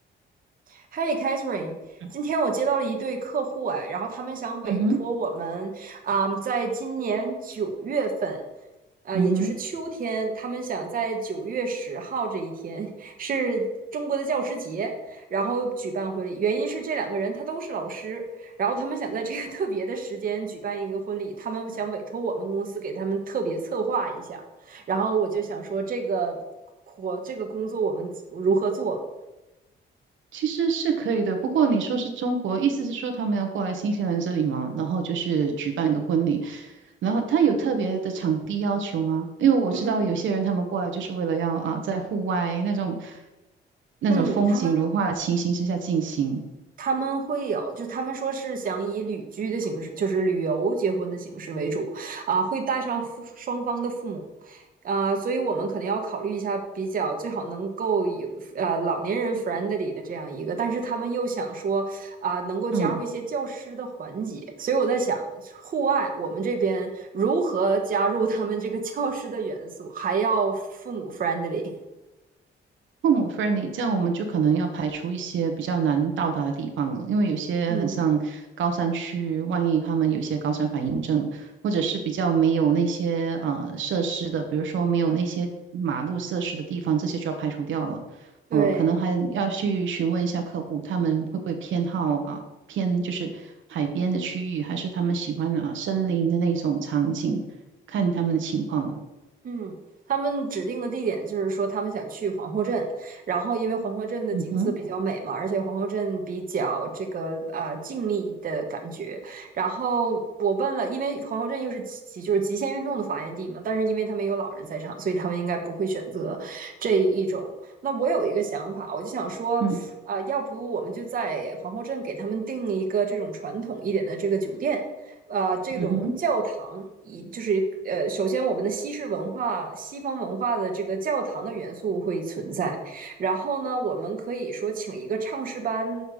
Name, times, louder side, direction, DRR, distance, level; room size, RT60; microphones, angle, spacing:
voice 1, 0.7-1.8 2.1-8.4 9.0-13.6 13.9-26.4 26.9-29.0 39.7-40.1 44.1-44.8 46.8-71.7 77.7-78.0 88.5-88.9 99.4-99.7 100.1-119.6 120.1-136.0, right 4 dB, 45° right, 3 dB, 1.2 m, -28 dB
voice 2, 4.6-5.0 9.1-9.5 30.3-43.2 44.0-46.4 62.7-63.0 73.0-85.5 85.7-88.0 88.5-92.4 92.7-97.4 97.9-99.0 104.3-104.7 119.6-119.8 125.8-126.1, right 6 dB, 80° right, 4 dB, 1.1 m, -25 dB
6.7 x 5.3 x 6.3 m, 1.0 s
wide cardioid pair, 165°, 20 cm